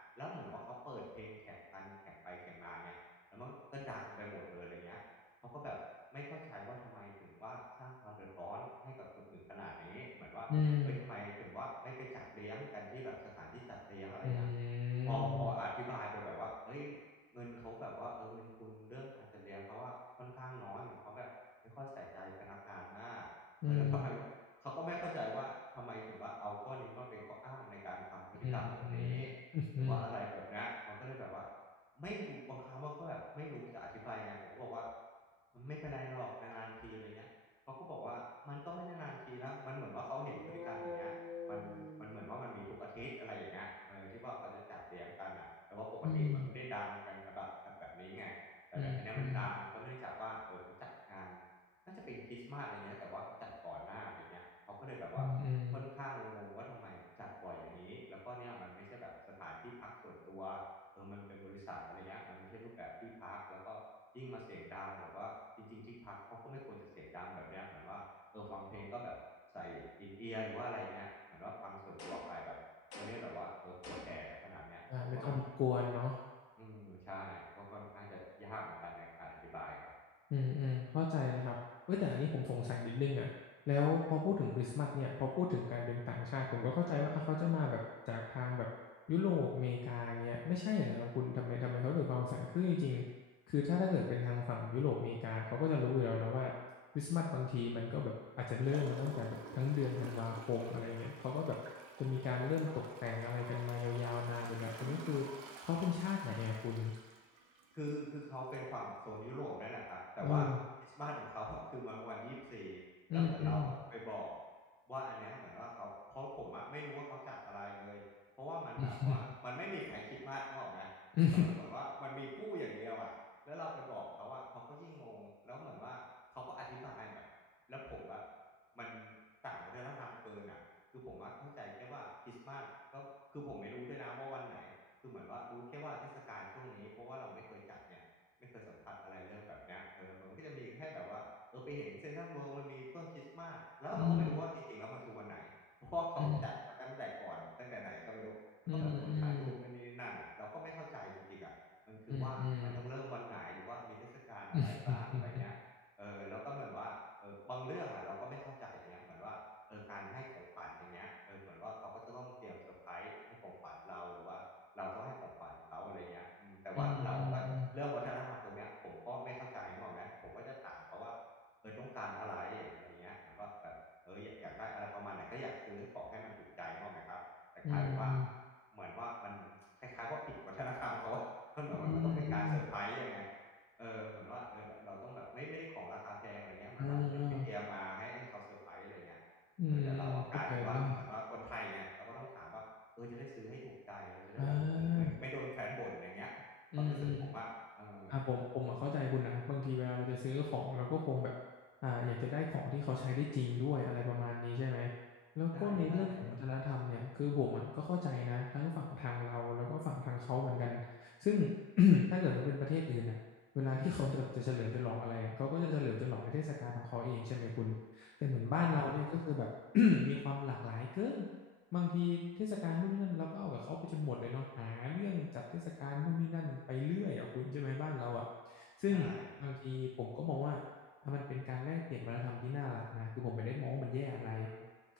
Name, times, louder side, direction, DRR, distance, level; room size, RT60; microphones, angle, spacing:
voice 1, 0.2-3.0 3.3-5.0 5.4-5.8 6.1-10.5 10.8-14.5 15.0-17.0 17.3-21.3 21.6-23.3 23.7-24.2 24.6-29.3 29.8-31.5 32.0-34.9 35.5-37.3 37.7-41.1 41.5-48.3 48.7-51.4 51.9-55.3 55.7-60.6 60.9-63.8 64.1-68.0 68.3-69.2 69.5-72.6 73.0-75.4 76.6-79.9 107.7-110.5 111.0-112.8 113.1-114.3 114.9-118.0 118.4-120.9 121.3-123.1 123.5-126.0 126.3-127.2 127.7-128.2 128.7-129.1 129.4-130.6 130.9-134.7 135.0-138.0 138.5-141.2 141.5-145.5 145.8-146.5 146.8-148.4 148.7-151.5 151.9-155.5 156.0-159.4 159.7-162.6 162.9-164.4 164.7-167.5 167.7-171.1 171.6-173.7 174.0-177.2 177.7-178.2 178.7-181.3 181.6-183.3 183.8-189.2 189.7-192.6 193.0-196.3 196.8-197.5 197.8-198.2 205.5-206.3 218.6-219.0 228.9-229.3 234.3-234.7, left 1 dB, 10° left, -6 dB, 1.1 m, -46 dB
voice 2, 10.5-11.0 14.2-15.5 23.6-24.1 28.4-29.3 29.5-30.1 46.0-46.5 48.7-49.5 55.2-55.8 74.9-76.2 80.3-81.6 81.9-83.3 83.7-87.8 88.1-88.7 89.1-93.0 93.5-96.5 96.9-101.5 102.0-102.7 103.0-105.3 105.6-106.9 110.2-110.6 113.1-113.7 118.8-119.2 121.2-121.5 143.9-144.4 146.2-146.5 148.7-149.5 152.1-152.8 154.5-155.4 166.7-167.7 177.6-178.3 181.7-182.6 186.8-187.5 189.6-190.9 194.4-195.1 196.7-197.3 198.1-201.3 201.8-204.9 205.4-213.2 213.5-219.5 219.7-221.3 221.7-229.1 229.4-230.6 231.0-234.5, left 7 dB, 35° left, -1 dB, 0.4 m, -36 dB
sound 1, 40.2-42.7, left 3 dB, 75° left, 0.7 m, -47 dB
sound 2, 72.0-72.4 72.9-73.3 73.8-74.3, left 2 dB, 55° left, 0.9 m, -49 dB
Gurgling / Toilet flush, 98.6-108.0 108.5-108.6, right 4 dB, 55° right, 0.5 m, -50 dB
4.0 x 2.9 x 2.4 m, 1.4 s
hypercardioid pair, 75°, 29 cm